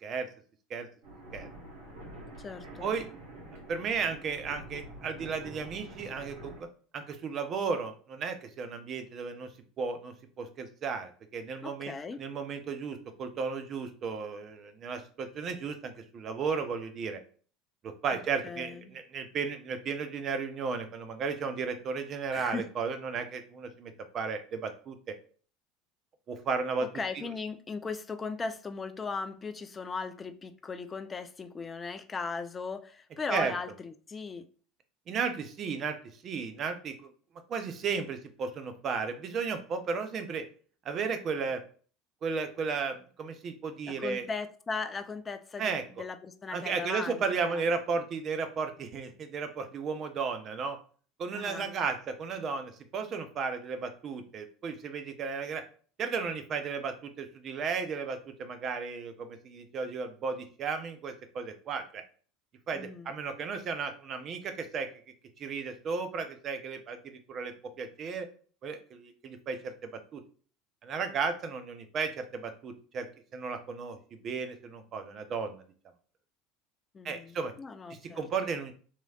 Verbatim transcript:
scherza, si scherza, si scherza. Certo. Poi per me anche anche al di là degli amici, anche comunque anche sul lavoro, non è che sia un ambiente dove non si può non si può scherzare, perché nel momen Okay. nel momento giusto, col tono giusto, ehm, nella situazione giusta, anche sul lavoro, voglio dire, lo fai. Certo che Okay. ne nel pen nel pieno di una riunione, quando magari c'è un direttore generale, cosa, non è che uno si mette a fare le battute, può fare una Okay, battuti quindi in in questo contesto molto ampio ci sono altri piccoli contesti in cui non è il caso, eh però in certo. altri sì. In altri sì, in altri sì, in altri co ma quasi sempre si possono fare. Bisogna un po' però sempre avere quel quel quella come si può La dire, contezza la contezza di ecco, della persona che anche hai anche adesso davanti, parliamo dei ecco. rapporti dei rapporti dei rapporti uomo-donna, no, con una Ah-ah. ragazza, con una donna si possono fare delle battute, poi se vedi che la raga certo non gli fai delle battute su di lei, delle battute magari come si dice oggi al body shaming, queste cose qua, cioè gli fai de a Mh-mh. meno che non sia una un'amica che sai che che ci ride sopra, che sai che le addirittura le può piacere, quelle che gli che gli fai certe battute. A una ragazza non non gli fai certe battute, cerchi se non la conosci bene, se non cosa, una donna diciamo. Eh, Mh-mh. insomma No, ci no, si comporta certo. in un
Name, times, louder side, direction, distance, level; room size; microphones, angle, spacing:
sound 1, 1.0-6.6, right 1 dB, 65° right, 1.3 m, -46 dB
voice 1, 2.4-2.9 11.6-12.2 18.1-18.9 22.3-22.7 26.8-34.5 43.9-47.6 51.3-51.7 62.7-63.1 76.9-78.2, left 4 dB, 25° left, 0.4 m, -38 dB
voice 2, 3.7-6.5 6.9-9.5 9.8-17.2 17.8-25.0 26.3-26.9 33.3-33.5 35.1-36.0 36.2-37.1 37.5-40.4 40.8-41.6 42.2-44.2 45.6-45.8 46.5-50.8 51.2-55.6 56.0-62.0 62.7-64.9 65.4-68.3 68.6-70.2 70.8-73.1 73.3-74.0 74.2-75.6 77.0-77.5 78.1-78.7, right 5 dB, 40° right, 0.5 m, -34 dB
3.0 x 2.8 x 2.3 m
figure-of-eight pair, 70°, 0 cm